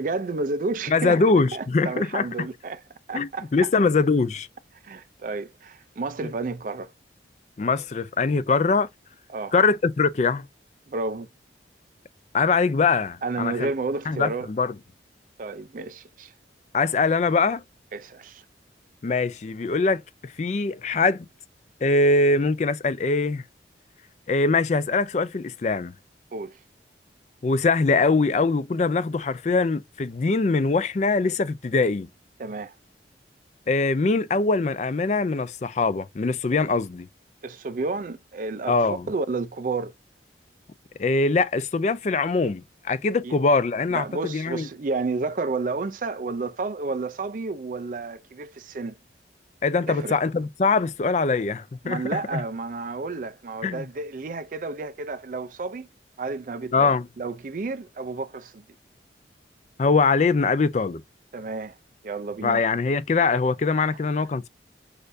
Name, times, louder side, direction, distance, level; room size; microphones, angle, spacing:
voice 1, 0.0-1.2 1.5-2.8 3.1-3.5 4.8-6.9 9.3-9.5 10.9-11.3 13.2-14.5 15.4-16.3 17.9-18.4 26.3-26.6 32.4-32.7 37.4-38.8 39.1-39.9 43.2-43.4 43.9-49.0 49.9-50.2 51.8-55.9 56.2-58.6 61.3-61.8 62.0-62.6, right 3 dB, 45° right, 0.4 m, -31 dB
voice 2, 0.9-2.3 3.1-4.5 7.6-8.9 9.5-10.4 12.3-13.7 14.1-14.7 16.7-17.6 19.0-21.3 21.8-23.4 24.3-25.9 27.4-32.1 33.7-37.1 38.7-39.1 41.0-44.7 49.6-52.4 53.6-53.8 56.7-57.1 59.8-61.0 62.4-64.5, left 3 dB, 40° left, 0.4 m, -22 dB
6.4 x 2.6 x 2.6 m
head